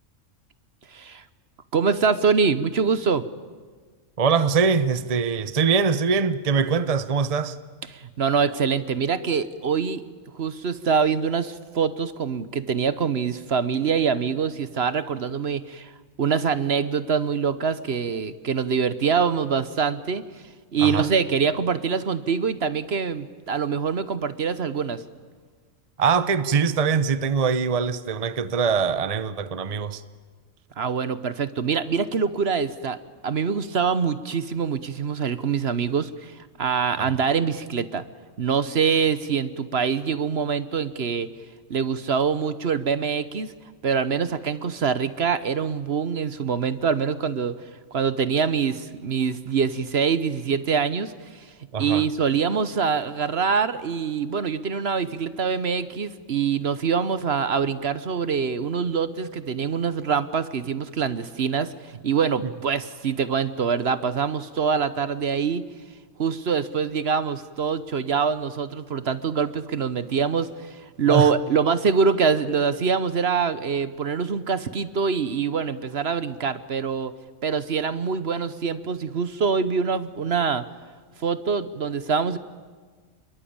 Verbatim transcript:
¿Cómo estás, Tony? Mucho gusto. Hola José, este, estoy bien, estoy bien. ¿Qué me cuentas? ¿Cómo estás? No, no, excelente. Mira que hoy justo estaba viendo unas fotos con- que tenía con mis familia y amigos y estaba recordándome unas anécdotas muy locas que, que nos divertíamos bastante. Y no sé, Ajá. quería compartirlas contigo y también que a lo mejor me compartieras algunas. Ah, ok, sí, está bien, sí, tengo ahí igual este, una que otra anécdota con amigos. Ah, bueno, perfecto. Mira, mira qué locura esta. A mí me gustaba muchísimo, muchísimo salir con mis amigos a Ajá. andar en bicicleta. No sé si en tu país llegó un momento en que le gustaba mucho el B M X, pero al menos acá en Costa Rica era un boom en su momento, al menos cuando, cuando tenía mis, mis dieciséis, diecisiete años. Y Ajá. solíamos agarrar y bueno, yo tenía una bicicleta B M X y nos íbamos a, a brincar sobre unos lotes que tenían unas rampas que hicimos clandestinas. Y bueno, pues sí te cuento, ¿verdad? Pasamos toda la tarde ahí. Justo después llegábamos todos chollados nosotros por tantos golpes que nos metíamos. Lo, lo más seguro que ha- lo hacíamos era eh, ponernos un casquito y, y, bueno, empezar a brincar. Pero, pero sí eran muy buenos tiempos y justo hoy vi una, una foto donde estábamos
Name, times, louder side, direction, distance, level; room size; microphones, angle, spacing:
voice 1, 0.9-1.2 1.7-3.2 7.9-10.0 10.3-15.9 16.2-20.2 20.7-25.0 30.8-38.0 38.4-41.3 41.7-43.5 43.8-47.5 47.9-51.5 51.8-65.6 66.2-77.1 77.4-80.6 81.2-82.4, right 6 dB, 55° right, 1.2 m, -24 dB
voice 2, 4.2-7.6 20.8-21.1 26.0-30.0 51.7-52.0 71.1-71.3, right 5 dB, 35° right, 0.8 m, -22 dB
28.5 x 22.0 x 8.8 m
omnidirectional pair, 1.3 m